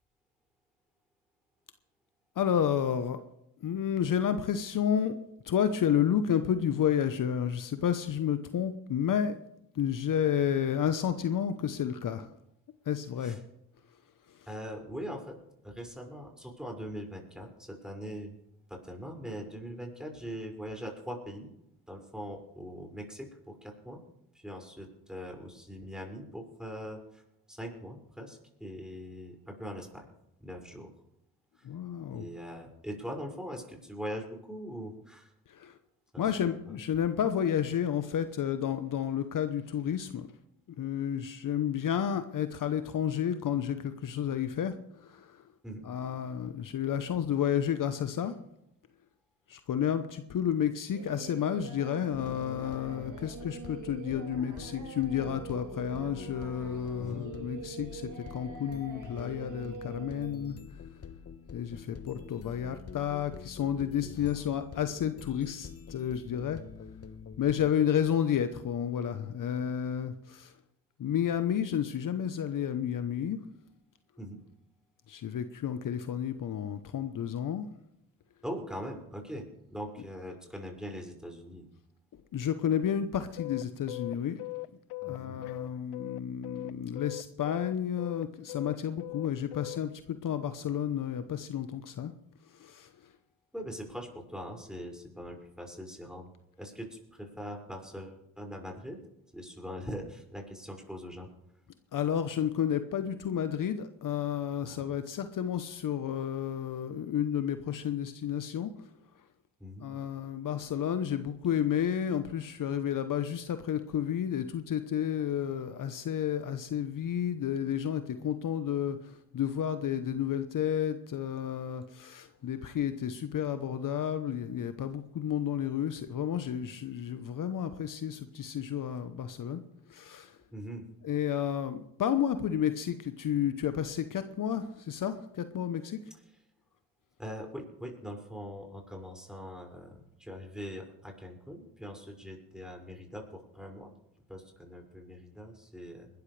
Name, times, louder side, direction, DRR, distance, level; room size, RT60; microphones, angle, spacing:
voice 1, 2.4-3.2 3.6-5.2 5.4-9.4 9.7-12.4 12.9-13.4 14.3-14.5 31.6-32.3 35.5-35.8 36.2-40.3 40.8-45.5 45.8-48.4 49.5-60.8 61.5-66.6 67.4-70.5 71.0-73.4 75.1-77.7 82.3-84.4 85.0-92.1 92.4-92.9 101.9-108.9 109.8-129.6 129.9-130.4 131.0-136.0, left 9 dB, 55° left, 10 dB, 1.0 m, -31 dB
voice 2, 14.5-15.4 15.6-18.3 18.7-21.5 21.9-24.0 24.3-27.2 27.5-30.1 30.4-30.9 31.5-31.7 32.1-35.3 36.1-36.7 45.6-45.9 57.0-57.3 64.2-64.5 74.2-74.4 78.4-79.4 79.7-81.6 85.0-85.4 93.5-96.3 96.6-99.0 99.3-101.3 104.6-104.8 109.6-109.9 130.5-130.8 136.1-136.2 137.2-143.9 144.3-146.1, equal, ahead, 1 dB, 5.9 m, -42 dB
Singing, 50.9-60.3, right 5 dB, 55° right, 3.4 m, -45 dB
A Hectic Backpacker Trip, 52.1-67.7, left 6 dB, 40° left, 1.2 m, -47 dB
sound 1, 83.4-86.7 87.0-89.8, left 26 dB, 75° left, 0.5 m, -40 dB
20.5 x 13.0 x 3.4 m, 0.82 s
supercardioid pair, 65°, 37 cm